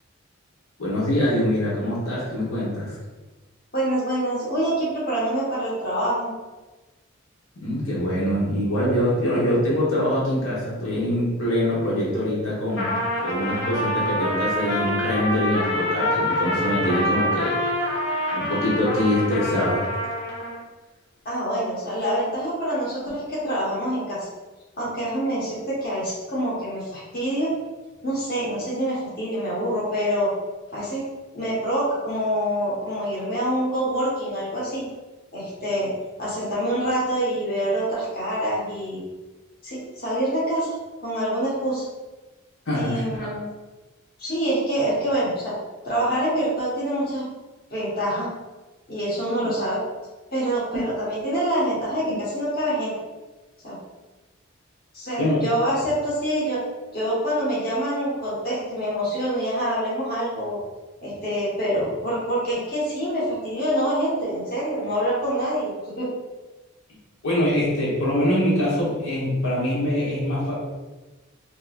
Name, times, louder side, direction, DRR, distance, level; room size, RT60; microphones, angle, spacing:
voice 1, 0.8-3.0 7.6-17.6 18.3-19.8 42.7-43.0 49.4-49.5 50.9-51.0 55.2-55.4 67.2-70.5, left 1 dB, 90° left, -7 dB, 1.1 m, -24 dB
voice 2, 3.7-6.3 21.2-24.2 24.8-27.5 28.0-30.3 30.7-31.0 31.3-34.8 35.3-35.9 36.2-39.0 39.6-40.7 41.0-41.8 42.7-43.5 44.2-45.5 45.8-47.3 47.7-48.3 48.9-49.8 50.3-52.9 53.6-53.8 54.9-56.6 56.9-60.6 61.0-66.1, right 1 dB, 45° left, -7 dB, 1.2 m, -26 dB
Trumpet, 12.8-20.6, left 1 dB, 65° left, 0.9 m, -26 dB
3.5 x 2.9 x 2.4 m, 1.2 s
head